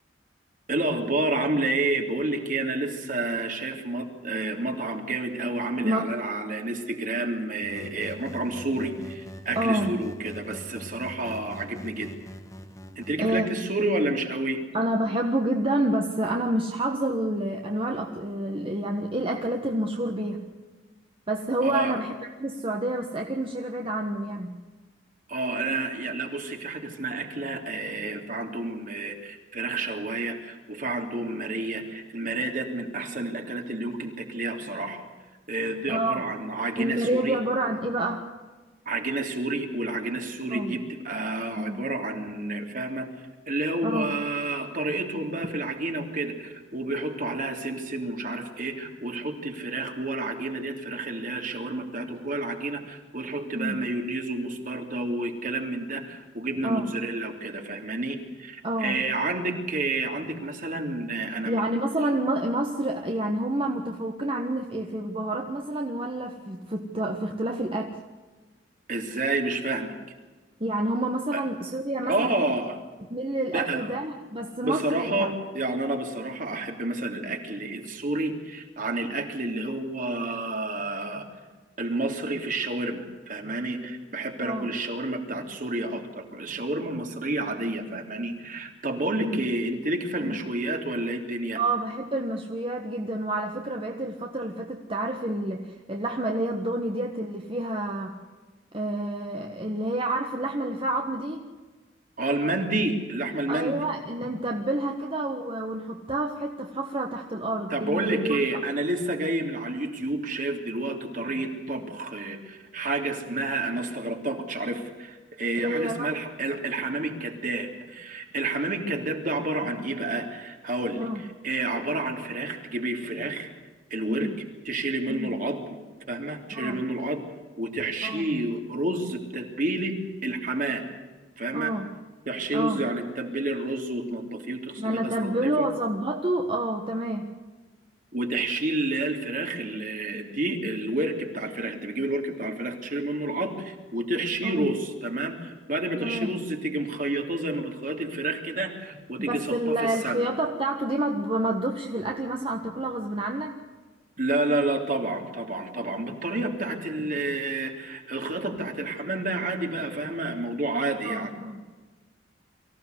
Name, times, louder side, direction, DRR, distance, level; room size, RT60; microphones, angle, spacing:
voice 1, 0.7-12.1 13.0-14.6 21.6-21.9 25.3-35.0 35.5-37.4 38.8-43.1 43.5-61.7 68.9-69.9 71.3-71.4 72.0-72.8 73.5-73.9 74.6-81.2 81.8-91.6 102.2-103.8 107.7-123.5 123.9-124.3 124.6-125.8 126.1-127.2 127.6-130.8 131.4-131.7 132.3-135.7 138.1-150.2 154.2-161.3, right 2 dB, 50° right, 3 dB, 3.2 m, -30 dB
sound 1, 7.6-13.5, equal, 20° left, 1.5 m, -43 dB
voice 2, 9.5-10.0 13.2-13.5 14.7-20.4 21.3-22.1 22.4-24.6 35.9-36.2 36.8-38.3 40.5-40.7 41.6-41.8 43.8-44.1 53.5-53.8 56.6-56.9 58.6-59.0 61.4-68.0 70.6-72.5 73.1-75.3 84.4-84.7 89.2-89.5 90.2-90.4 91.5-98.2 98.7-101.4 103.5-108.5 115.6-116.1 121.0-121.2 124.1-124.3 125.1-125.3 126.5-126.8 128.0-128.2 131.5-131.9 132.5-132.8 134.8-137.3 144.4-144.7 146.0-146.3 149.2-153.5 161.0-161.6, right 1 dB, 30° right, 2 dB, 1.5 m, -28 dB
24.0 x 15.5 x 8.2 m, 1.3 s
head